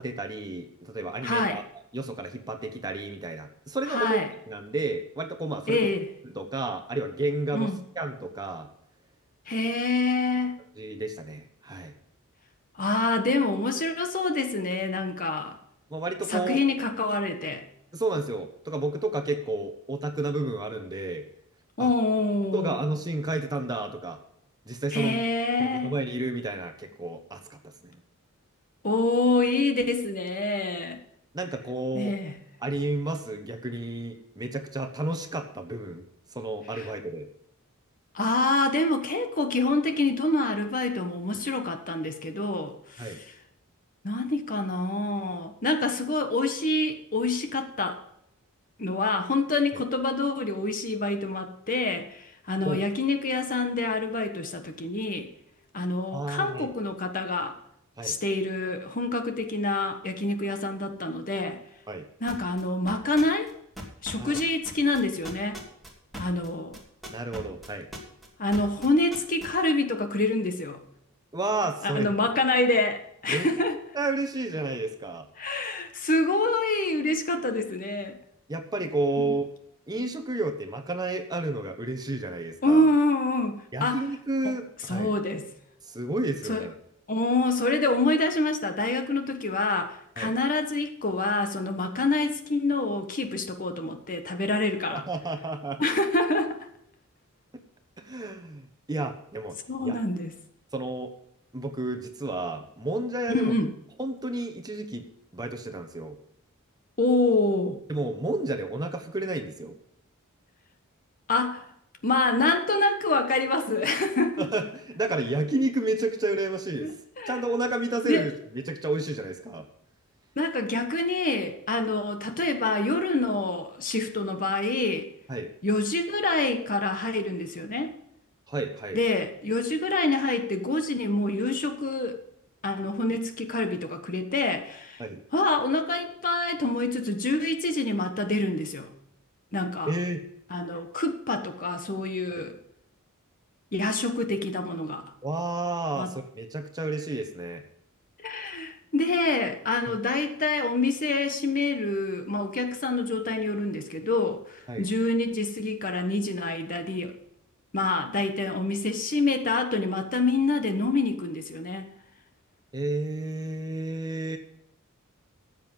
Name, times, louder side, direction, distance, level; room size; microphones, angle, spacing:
voice 1, 0.0-1.6 1.9-4.2 4.5-5.9 6.3-7.7 8.0-8.7 10.8-11.9 15.9-16.6 17.9-21.2 21.8-21.9 22.5-24.2 24.7-25.2 25.6-28.0 31.3-32.1 32.6-36.0 36.3-37.3 43.0-43.2 49.7-49.8 52.6-52.8 56.1-56.7 58.0-58.2 61.9-62.1 64.2-64.4 67.1-67.9 71.3-72.1 73.3-73.5 73.9-75.2 78.5-79.5 79.9-82.9 83.7-85.1 85.9-86.7 90.2-90.3 94.9-95.8 98.0-99.6 99.8-99.9 100.7-101.1 101.5-103.5 104.0-105.1 105.3-106.2 107.9-109.7 114.4-116.9 117.3-119.6 125.3-125.5 128.5-129.0 135.0-135.2 139.9-140.2 142.3-142.4 145.2-147.6 154.7-154.9 162.7-164.4, right 2 dB, 20° right, 1.2 m, -31 dB
voice 2, 1.2-1.6 3.9-4.3 5.7-6.0 7.5-7.8 9.5-10.5 12.8-15.6 16.3-17.6 21.8-22.7 24.9-25.9 28.8-31.0 31.9-32.3 36.7-36.9 38.1-43.2 44.0-48.0 48.8-55.3 55.7-57.5 58.0-61.6 62.2-63.5 64.0-65.6 66.2-66.8 68.4-70.8 71.8-73.8 75.4-78.2 79.2-79.3 82.6-84.0 84.4-84.5 84.9-85.5 86.5-86.7 87.1-95.0 95.8-96.6 99.7-100.3 103.3-103.7 107.0-107.8 111.3-111.6 112.0-114.5 116.8-116.9 117.2-117.4 118.0-118.2 120.4-125.1 125.6-127.9 128.9-132.2 132.6-135.0 135.3-138.9 139.5-139.9 140.5-142.6 143.7-145.0 146.0-146.1 148.2-157.1 157.7-161.9, left 2 dB, 40° left, 1.2 m, -26 dB
sound 1, 62.3-62.6 62.9-63.5 63.8-69.5, right 1 dB, ahead, 2.7 m, -40 dB
14.5 x 7.7 x 5.4 m
head